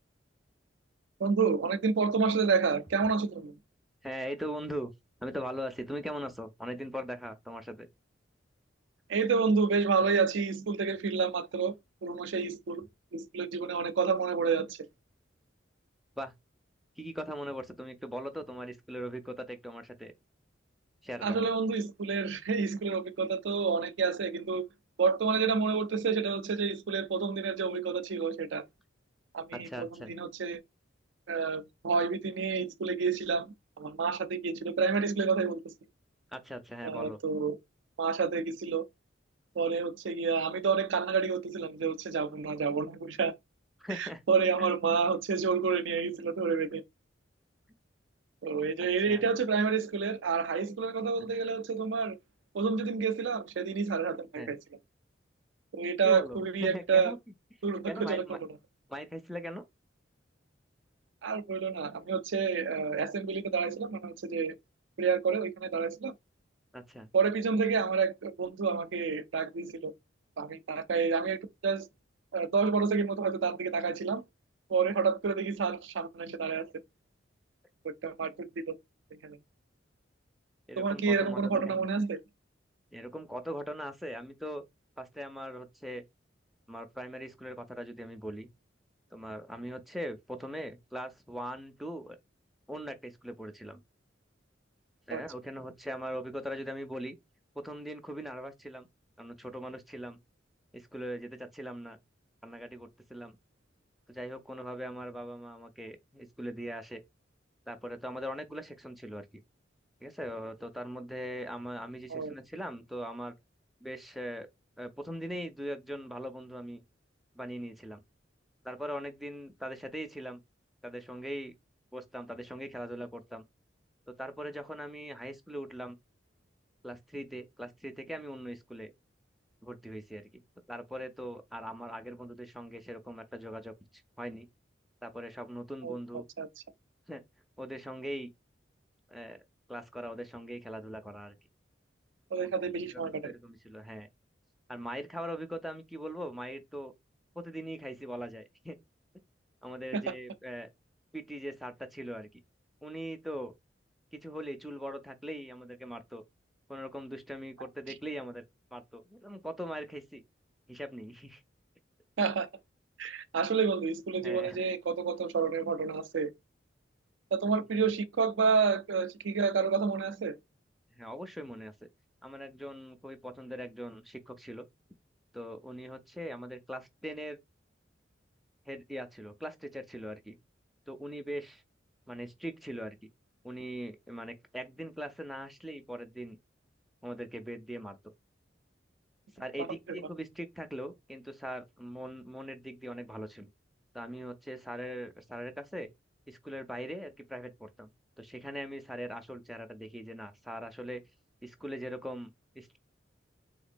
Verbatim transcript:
বন্ধু, অনেকদিন পর তোমার সাথে দেখা। কেমন আছো তুমি? হ্যাঁ, এই তো বন্ধু। আমি তো ভালো আছি। তুমি কেমন আছো? অনেকদিন পর দেখা তোমার সাথে। এই তো বন্ধু, বেশ ভালোই আছি। স্কুল থেকে ফিরলাম মাত্র। পুরোনো সেই স্কুল। স্কুলের জীবনে অনেক কথা মনে পড়ে যাচ্ছে। বাহ! কি কি কথা মনে পড়ছে? তুমি একটু বলো তো, তোমার স্কুলের অভিজ্ঞতাটা একটু আমার সাথে শেয়ার করো। আসলে বন্ধু, স্কুলের স্কুলের অভিজ্ঞতা তো অনেকই আছে, কিন্তু বর্তমানে যেটা মনে পড়তেছে সেটা হচ্ছে যে স্কুলের প্রথম দিনের যে অভিজ্ঞতা ছিল সেটা। আমি আচ্ছা, প্রথম আচ্ছা। দিন হচ্ছে আহ ভয় ভীতি নিয়ে স্কুলে গিয়েছিলাম। আমার মার সাথে গিয়েছিল, প্রাইমারি স্কুলের কথাই বলতেছি। আচ্ছা, আচ্ছা, হ্যাঁ, আহ, বলো। তো মার সাথে গেছিল। পরে হচ্ছে গিয়া আমি তো অনেক কান্নাকাটি করতেছিলাম যে হচ্ছে যাবো না যাবো না বুঝা। পরে আমার মা হচ্ছে জোর করে নিয়ে গেছিল ধরে বেঁধে। তো এই যে এই- আচ্ছা, এটা হচ্ছে প্রাইমারি স্কুলের। আর হাই স্কুলের কথা বলতে গেলে হচ্ছে তোমার প্রথম যেদিন গেছিলাম সেদিনই স্যারের হাতে মাইর হ্যাঁ। খাইছিলাম। তো এটা কি বলো? খুবই একটা কেন? কেন মাই দুর্ভাগ্যজনক মাই ঘটনা। মাই খাইছিলে কেন? আর বললো না, আমি হচ্ছে অ্যাসেম্বলিতে দাঁড়াইছিলাম, মানে হচ্ছে যে প্রেয়ার করে ওইখানে দাঁড়াইছিলাম। আচ্ছা, পরে পিছন থেকে আমার এক বন্ধু আমাকে ডাক দিয়েছিল। তো আমি তাকাই, আমি একটু জাস্ট দশ বারো সেকেন্ড মতো হয়তো তার দিকে তাকাইছিলাম। পরে হঠাৎ করে দেখি স্যার সামনে এসে দাঁড়ায় আছে। একটা মারপিট দিল এখানে। তোমার এরকম কি কত এরকম কোনো মজা ঘটনা মনে আছে? এরকম কত ঘটনা আছে। আমি তো ফার্স্টে আমার হচ্ছে আমার প্রাইমারি স্কুলের কথাটা যদি আমি বলি, তোমার আমি হচ্ছে প্রথমে ক্লাস ওয়ান টু অন্য একটা স্কুলে পড়েছিলাম। হ্যাঁ, আচ্ছা। ওখানে হচ্ছে আমার অভিজ্ঞতাটা যদি আমি বলি, প্রথম দিন খুবই নার্ভাস ছিলাম, কারণ ছোট মানুষ ছিলাম, স্কুলে যেতে চাচ্ছিলাম না, কান্নাকাটি করতেছিলাম। তো যাই হোক, কোনোভাবে আমার বাবা মা আমাকে স্কুলে দিয়ে আসে। তারপরে তো আমাদের অনেকগুলো সেকশন ছিল আর কি। ঠিক আছে। ও, তো তার মধ্যে আমার আমি যে ও, সেকশনে ছিলাম, তো আমার বেশ আহ, আহ, প্রথম দিনেই দু একজন ভালো বন্ধু আমি বানিয়ে নিয়েছিলাম। তারপরে অনেকদিন তাদের সাথেই ছিলাম, তাদের সঙ্গেই বসতাম, তাদের সঙ্গেই খেলাধুলা করতাম। তো তারপরে যখন আমি হাই স্কুলে উঠলাম, ক্লাস থ্রিতে ক্লাস থ্রি থেকে আমি অন্য স্কুলে ভর্তি হয়েছি আর কি। তো তারপরে তো আর আমার আগের বন্ধুদের সঙ্গে সেরকম একটা যোগাযোগ হয়নি। তারপরে সব নতুন ও, বন্ধু। আচ্ছা আচ্ছা। ওদের সঙ্গেই ক্লাস করা, ওদের সঙ্গেই খেলাধুলা করা আর কি। ওদের আমার সাথে বেশি স্কুলের সময় অভিজ্ঞতা কাটাই। এরকমই ছিল, হ্যাঁ। আর মায়ের খাওয়ার অভিজ্ঞতা আমি কি বলবো, মায়ের তো প্রতিদিনই খাইছি বলা যায়। আমাদের যে পিটি যে স্যারটা ছিল আর কি, উনি তো কিছু হলেই, চুল বড় থাকলেই আমাদেরকে মারতো, কোন রকম দুষ্টামি করতে দেখলেই আমাদের মারতো। এরকম কত মায়ের খাইছি, হিসাব নেই। আসলে বন্ধু, স্কুলের জীবনে হ্যাঁ। যে কত কত স্মরণীয় ঘটনা আছে। তা তোমার প্রিয় শিক্ষক বা আহ, শিক্ষিকা কারোর কথা মনে আছে? হ্যাঁ, অবশ্যই মনে আছে। আমার একজন খুবই পছন্দের একজন শিক্ষক ছিল। তো উনি হচ্ছে আমাদের ক্লাস টেনের হেড ইয়া ছিল, ক্লাস টিচার ছিল আর কি। তো উনি বেশ মানে স্ট্রিক্ট ছিল আর কি। উনি মানে একদিন ক্লাসে না আসলেই পরের দিন আমাদেরকে বেত দিয়ে মারতো। স্যার এই দিক বাপরে দিয়ে বাপ। খুব স্ট্রিক্ট থাকলেও কিন্তু স্যার মন মনের দিক দিয়ে অনেক ভালো ছিল। তো আমি হচ্ছে স্যারের স্যারের কাছে স্কুলের বাইরে আর কি প্রাইভেট পড়তাম। তো সেখানে আমি স্যারের আসল চেহারাটা দেখি, যে না, স্যার আসলে স্কুলে যেরকম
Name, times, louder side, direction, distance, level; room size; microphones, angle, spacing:
voice 1, 1.2-3.6 9.1-11.7 12.0-12.9 13.1-14.9 21.2-24.7 25.0-28.7 29.3-30.6 31.3-33.5 33.8-35.6 36.8-37.6 38.0-38.8 39.6-43.4 43.9-46.8 48.4-52.2 52.5-54.6 55.7-57.1 57.6-58.2 61.2-64.6 65.0-66.1 67.1-69.9 70.4-71.9 72.3-74.2 74.7-76.7 77.8-78.7 79.1-79.4 80.8-82.2 95.1-95.2 112.1-112.3 135.8-135.9 136.4-136.5 142.3-143.3 149.9-150.0 162.2-162.5 163.0-166.3 167.3-170.4, right 5 dB, 80° right, 0.5 m, -29 dB
voice 2, 4.0-4.9 5.2-7.9 16.2-16.3 17.0-20.1 21.0-21.5 29.5-30.1 36.3-37.2 43.8-44.2 44.6-44.7 48.8-49.2 51.2-51.3 54.4-54.5 56.0-57.2 57.9-58.4 58.9-59.6 66.7-67.1 80.7-81.9 82.9-84.6 85.0-86.0 86.7-88.5 89.1-92.2 92.7-93.8 95.1-97.2 97.6-98.9 99.2-100.2 100.7-102.0 102.4-103.4 104.1-107.0 107.7-109.4 110.0-113.3 113.8-114.5 114.8-116.8 117.3-118.0 118.6-120.4 120.8-121.5 121.9-123.4 124.1-126.0 126.8-128.9 129.6-130.4 130.7-133.7 134.2-134.5 135.0-136.2 137.1-137.2 137.6-138.3 139.1-139.4 139.7-141.4 142.4-144.1 144.7-146.9 147.3-148.8 149.6-150.7 151.1-152.4 152.8-153.5 154.1-156.2 156.7-158.4 158.7-160.2 160.7-161.4 164.2-164.6 167.7-167.9 171.0-171.7 172.2-174.7 175.3-177.4 178.7-180.4 180.9-181.6 182.1-183.0 183.4-186.4 187.0-188.0 189.3-193.5 193.9-195.9 196.3-197.9 198.2-201.0 201.4-202.8, equal, ahead, 0.4 m, -41 dB
3.5 x 2.9 x 2.5 m
head